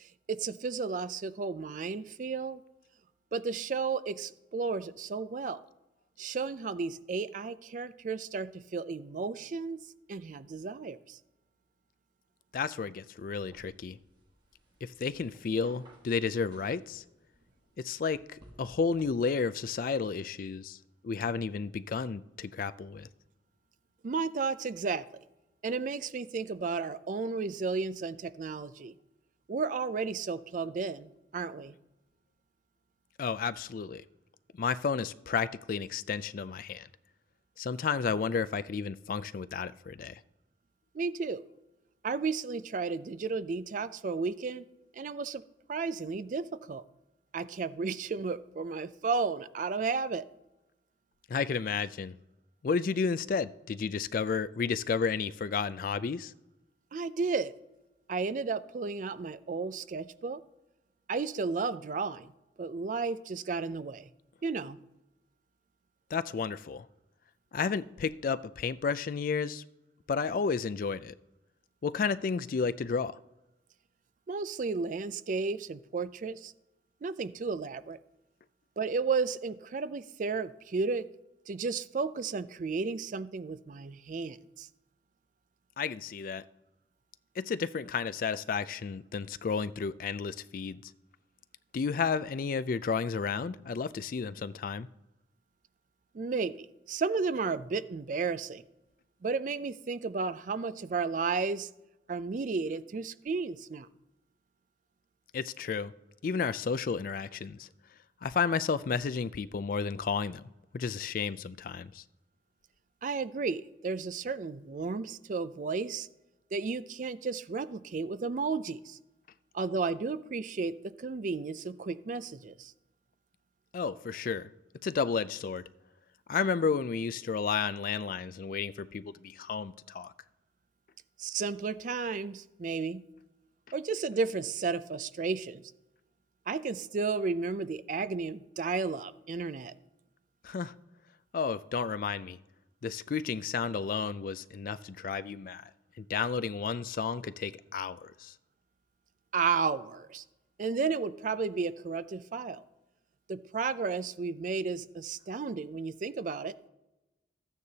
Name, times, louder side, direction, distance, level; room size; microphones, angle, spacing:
voice 1, 0.0-2.6 3.3-5.6 6.2-9.8 10.1-11.2 24.0-25.1 25.6-28.9 29.5-31.7 40.9-41.4 42.0-44.6 44.9-45.4 45.7-46.8 47.3-50.3 56.9-57.5 58.1-60.4 61.1-62.3 62.6-64.1 64.4-64.8 74.3-76.5 77.0-78.0 78.8-81.1 81.5-84.7 96.1-98.6 99.2-101.7 102.1-103.9 113.0-116.1 116.5-119.0 119.5-122.7 131.2-133.0 133.7-135.6 136.5-139.7 149.3-150.2 150.6-152.6 153.3-156.5, right 4 dB, 45° right, 0.4 m, -33 dB
voice 2, 12.5-14.0 14.8-17.0 17.8-20.8 21.0-23.1 33.2-34.0 34.6-36.9 37.6-40.2 51.3-52.2 52.6-56.3 66.1-66.9 67.5-69.6 70.1-71.1 71.8-73.2 85.8-86.4 87.4-90.9 91.7-94.9 105.3-105.9 106.2-107.7 108.2-110.4 110.7-112.0 123.7-124.5 124.8-125.6 126.3-130.1 140.4-140.7 141.3-142.4 142.8-145.7 146.0-148.3, left 5 dB, 50° left, 0.3 m, -32 dB
sound 1, 13.4-19.1, right 1 dB, 25° right, 1.4 m, -60 dB
13.5 x 9.3 x 2.8 m
head